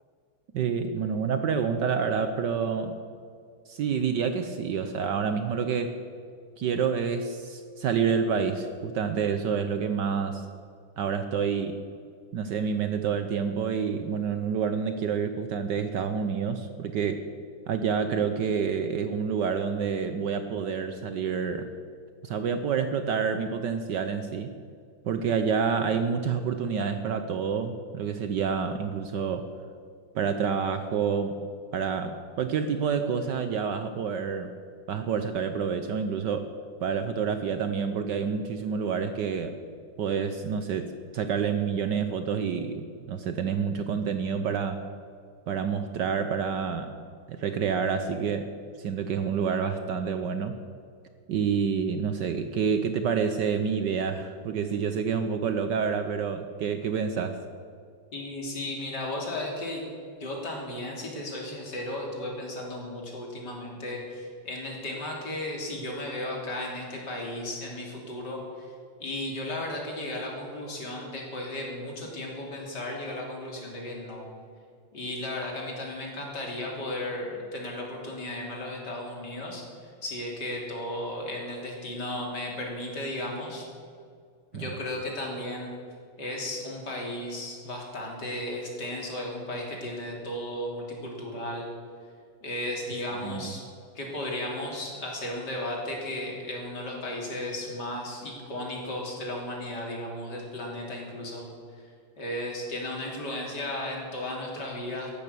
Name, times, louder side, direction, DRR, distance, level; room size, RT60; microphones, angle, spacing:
voice 1, 0.5-3.0 3.7-6.0 6.6-10.4 11.0-11.8 12.3-17.3 17.7-21.7 22.2-24.5 25.0-29.5 30.1-31.4 31.7-34.5 34.9-36.5 36.8-39.6 40.0-44.8 45.5-46.9 47.3-48.5 48.8-50.6 51.3-57.4 84.5-84.7 93.2-93.5, right 6 dB, 65° right, 9 dB, 1.3 m, -28 dB
voice 2, 58.1-59.8 60.2-68.7 69.0-74.3 74.9-83.7 84.5-85.7 86.2-91.7 92.4-93.7 94.0-101.5 102.2-105.1, left 1 dB, 50° left, -1 dB, 3.7 m, -35 dB
14.0 x 11.5 x 8.4 m, 2.2 s
omnidirectional pair, 2.3 m